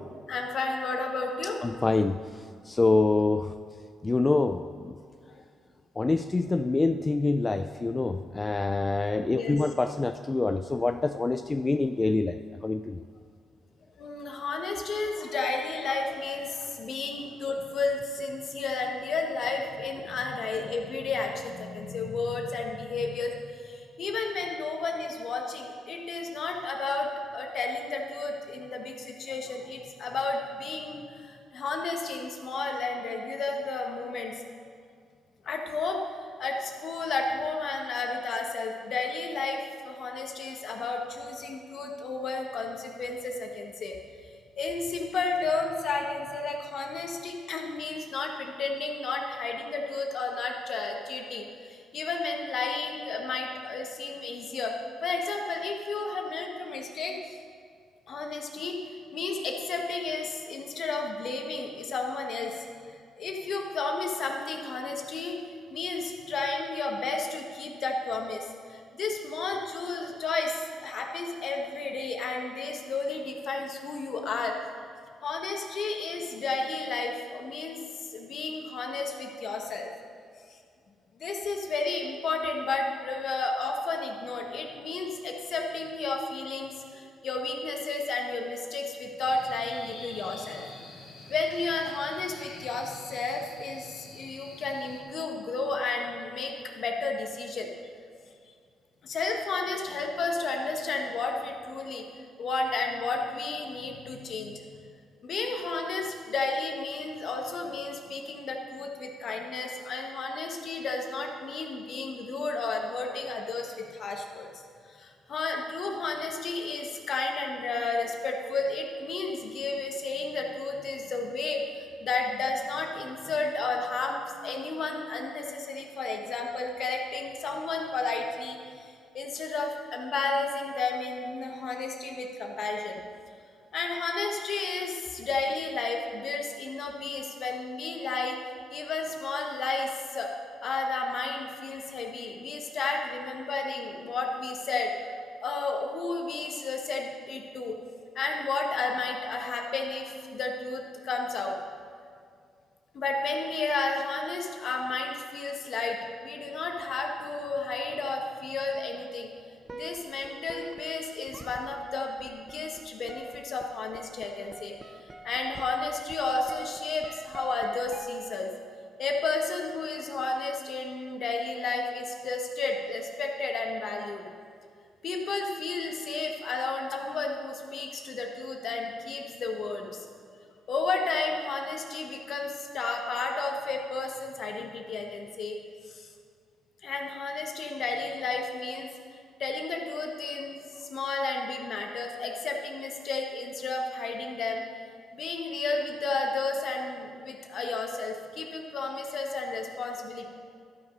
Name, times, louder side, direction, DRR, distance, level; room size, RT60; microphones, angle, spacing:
voice 1, 0.3-1.6 4.3-4.4 5.3-5.4 9.3-9.6 14.0-34.4 35.4-44.3 44.6-54.7 55.0-57.4 58.1-62.6 63.2-65.4 65.7-74.5 75.2-77.8 78.1-79.9 81.2-90.6 91.3-97.7 99.0-102.0 102.4-104.6 105.2-114.6 114.9-133.0 133.7-144.9 145.4-147.8 148.1-151.5 152.9-159.3 159.7-168.5 169.0-174.3 175.0-180.1 180.7-185.6 185.8-186.1 186.8-194.6 195.1-200.3, left 3 dB, 65° left, 2 dB, 1.3 m, -32 dB
voice 2, 1.6-2.2 2.6-3.5 4.0-5.0 6.0-13.0, left 3 dB, 25° left, 9 dB, 0.3 m, -26 dB
sound 1, 89.2-95.0, left 2 dB, 85° left, 1.8 m, -47 dB
sound 2, 159.7-168.6, right 2 dB, 30° right, 0.6 m, -45 dB
12.0 x 6.0 x 5.2 m, 2.3 s
cardioid pair, 70°, 0 cm